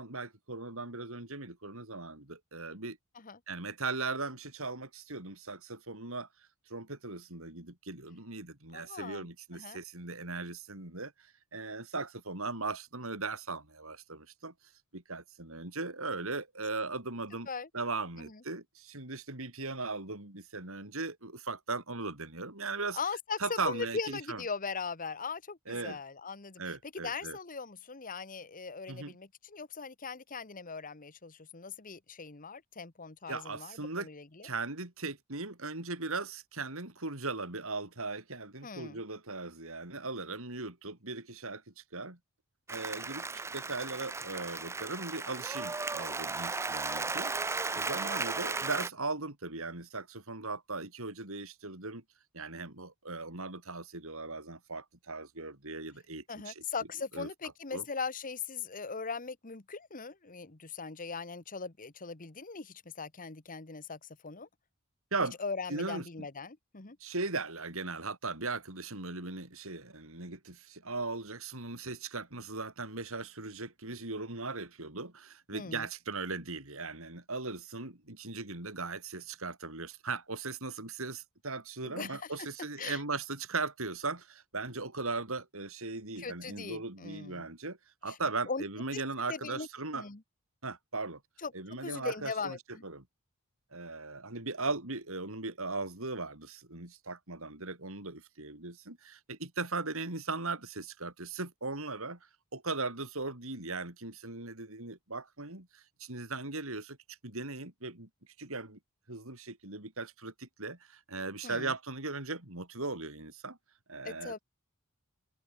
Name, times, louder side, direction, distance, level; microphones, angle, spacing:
voice 1, 0.0-3.0 3.5-6.3 6.7-14.5 14.9-17.5 17.7-23.0 23.4-24.4 25.7-26.0 26.6-27.4 28.9-29.1 33.3-34.1 34.4-42.2 42.7-47.5 47.7-52.0 52.3-56.6 57.1-57.3 57.7-57.8 65.1-65.4 65.7-66.3 67.0-87.8 88.0-90.0 90.6-91.2 91.5-92.6 92.8-93.0 93.7-102.2 102.5-108.1 108.4-108.8 109.1-113.6 113.9-114.4, right 3 dB, 65° right, 4.9 m, -38 dB
voice 2, 8.7-9.3 9.5-9.8 17.5-17.7 18.2-18.4 22.9-34.5 38.6-39.0 56.3-64.5 65.4-67.0 75.5-75.9 81.8-82.3 82.8-83.0 86.2-87.5 88.1-88.2 88.5-88.6 88.9-89.0 89.3-89.7 89.9-90.2 91.4-91.5 91.8-92.6 111.4-111.7 114.0-114.4, left 5 dB, 40° left, 1.4 m, -40 dB
Applause, 42.7-48.9, right 3 dB, 10° right, 0.4 m, -35 dB
head